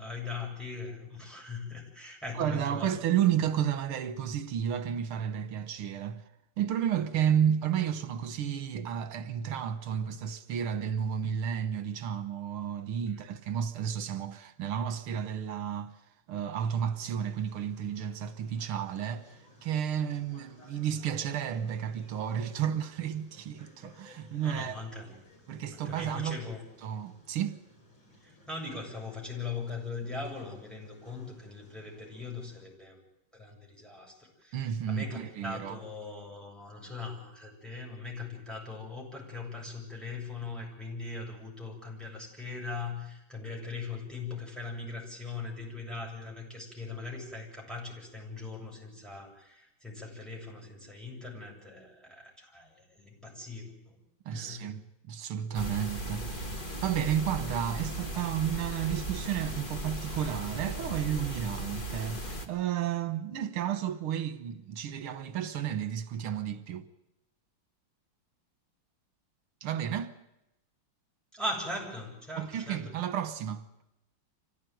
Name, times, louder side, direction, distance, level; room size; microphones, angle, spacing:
voice 1, 0.0-2.9 13.0-13.2 24.4-25.1 25.7-26.6 28.2-33.0 33.3-54.0 54.3-54.7 58.1-58.3 71.3-72.9, left 3 dB, ahead, 7.8 m, -40 dB
voice 2, 2.4-6.2 6.6-15.9 16.3-24.8 25.5-26.4 26.8-27.6 34.5-35.8 54.3-56.5 56.8-66.9 69.6-70.1 72.4-73.7, right 9 dB, 85° right, 2.0 m, -32 dB
sound 1, 16.9-32.6, left 1 dB, 60° left, 6.1 m, -59 dB
sound 2, 55.5-62.5, right 1 dB, 25° left, 2.2 m, -37 dB
25.5 x 16.5 x 9.3 m
omnidirectional pair, 2.3 m